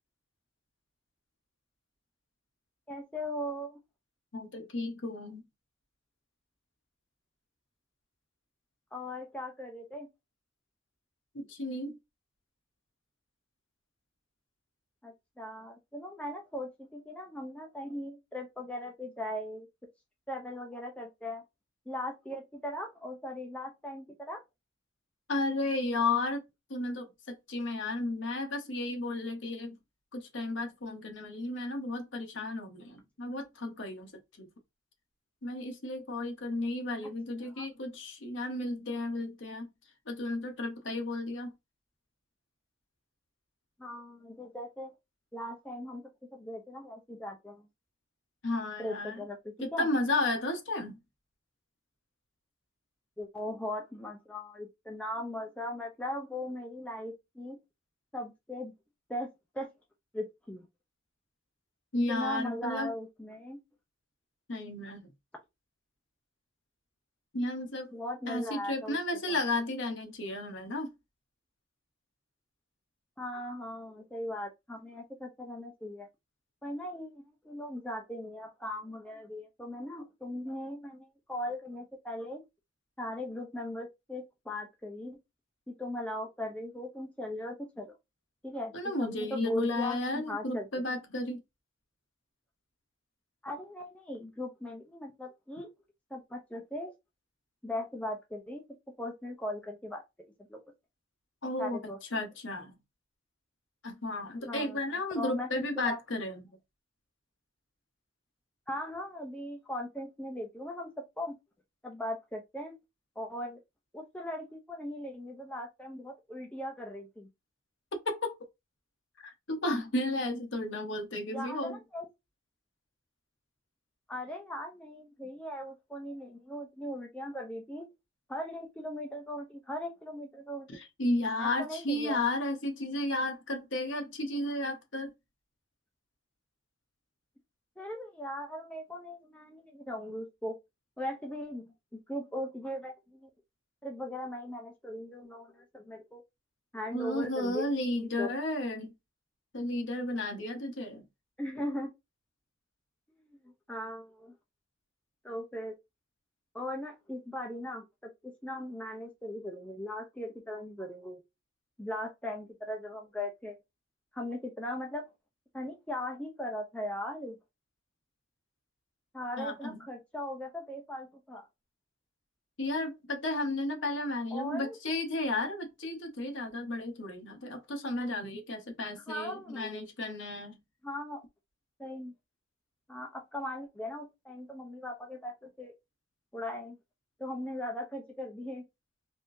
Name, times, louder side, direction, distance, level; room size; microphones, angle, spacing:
voice 1, 2.9-3.8 8.9-10.1 15.0-19.7 20.3-21.4 21.9-24.4 37.4-37.7 43.8-44.9 45.3-47.7 48.8-49.4 49.7-49.9 53.2-57.6 58.1-58.7 59.1-59.3 59.5-59.7 60.1-60.7 62.1-63.6 67.9-69.0 69.3-69.4 73.2-76.1 76.6-82.4 83.0-85.2 85.7-88.0 88.4-90.7 93.4-95.7 96.1-96.9 97.6-98.6 99.0-100.6 101.6-102.0 104.5-104.8 105.2-106.0 108.7-110.9 111.2-111.4 111.8-112.8 113.2-113.6 113.9-117.3 121.3-122.1 124.1-127.9 128.3-130.8 131.4-132.2 137.8-140.5 141.0-143.3 143.8-146.2 146.7-147.7 148.0-148.3 151.4-151.9 153.2-154.3 155.2-155.7 156.5-161.2 161.8-163.6 164.1-165.1 165.5-167.4 169.1-171.5 174.3-174.7 179.1-179.7 180.8-181.2 181.8-182.1 182.9-185.7 186.3-186.8 187.2-188.6, left 1 dB, 5° left, 0.4 m, -39 dB
voice 2, 4.3-5.4 11.3-12.0 25.3-26.4 26.7-29.8 30.1-34.1 34.4-34.5 35.4-39.7 40.1-41.5 48.4-49.2 49.6-51.0 61.9-62.9 64.5-65.1 67.3-67.9 68.3-70.9 88.7-91.4 101.4-102.8 103.8-106.4 118.1-118.3 119.2-121.8 130.7-135.1 146.9-148.9 149.5-151.1 169.4-169.8 172.6-180.6, left 2 dB, 60° left, 0.9 m, -33 dB
3.6 x 2.6 x 2.6 m
head